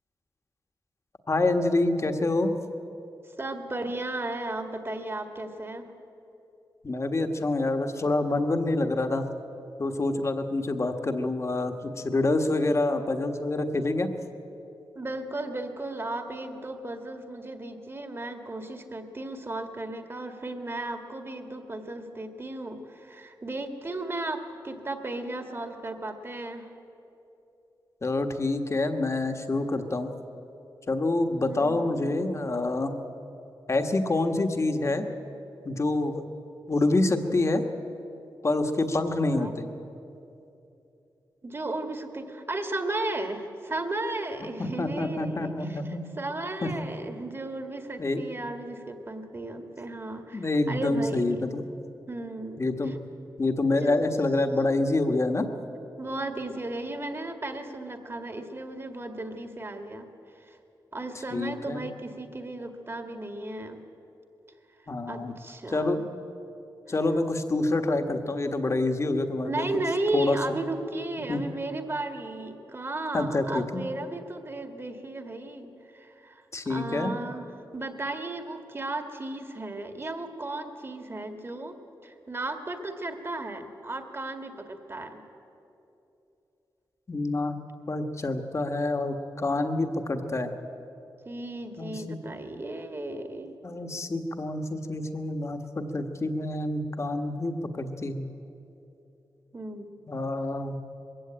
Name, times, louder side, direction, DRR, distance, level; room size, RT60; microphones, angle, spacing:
voice 1, 1.3-2.5 6.8-9.3 9.8-14.1 28.0-30.1 30.9-32.9 33.7-35.1 35.6-36.2 36.7-37.6 38.4-39.6 44.6-46.0 46.6-46.7 48.0-48.2 50.3-51.6 52.6-53.0 53.4-55.5 61.3-61.8 64.9-65.3 65.7-66.0 66.9-69.7 70.1-70.4 71.3-71.4 73.1-73.8 76.5-77.1 87.1-87.6 87.9-90.5 91.8-92.2 93.6-98.3 100.1-100.8, left 2 dB, 35° left, 6 dB, 1.5 m, -27 dB
voice 2, 3.3-5.9 15.0-26.7 31.4-32.2 39.3-39.5 41.4-51.5 52.1-52.9 53.8-54.0 56.0-60.1 60.4-60.6 60.9-63.8 65.1-66.0 69.4-81.8 82.0-85.2 91.2-93.6 99.5-99.9, right 2 dB, 30° right, 6 dB, 1.9 m, -35 dB
22.0 x 16.0 x 8.9 m, 2.9 s
wide cardioid pair, 95°, 8 cm